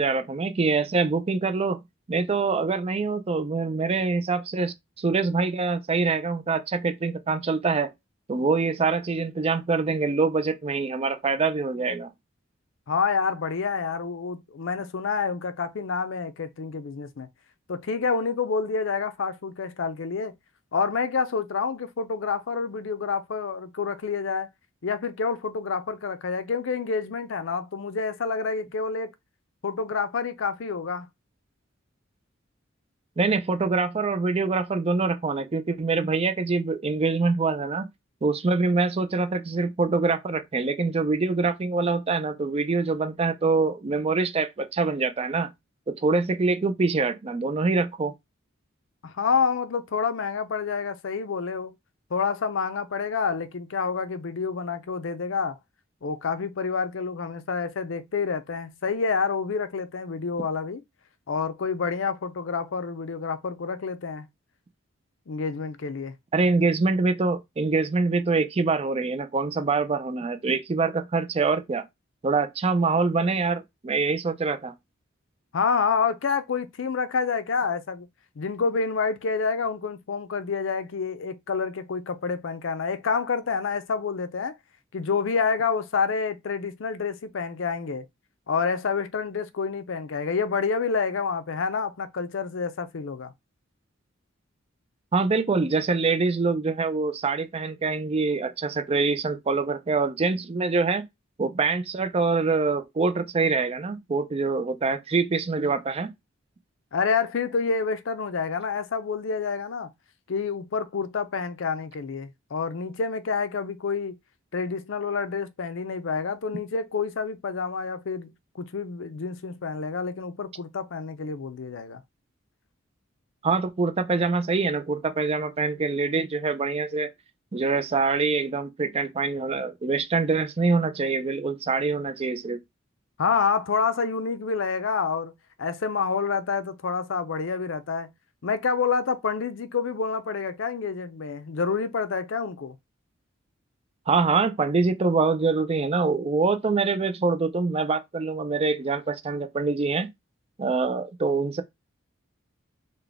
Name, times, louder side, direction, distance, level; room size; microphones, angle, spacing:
voice 1, 0.0-1.8 2.1-7.9 8.3-12.1 33.2-37.9 38.2-45.5 45.9-48.1 66.3-71.9 72.2-74.7 95.1-101.0 101.4-106.1 123.4-127.1 127.5-132.6 144.1-150.1 150.6-151.6, right 4 dB, 30° right, 0.4 m, -25 dB
voice 2, 12.9-17.3 17.7-20.3 20.7-24.5 24.8-29.1 29.6-31.1 49.0-51.7 52.1-55.6 56.0-60.8 61.3-64.3 65.3-66.1 75.5-78.1 78.4-84.5 84.9-88.1 88.5-93.3 106.9-109.9 110.3-114.2 114.5-122.0 133.2-135.3 135.6-138.1 138.4-142.8, left 5 dB, 70° left, 0.5 m, -28 dB
3.9 x 2.2 x 3.4 m
head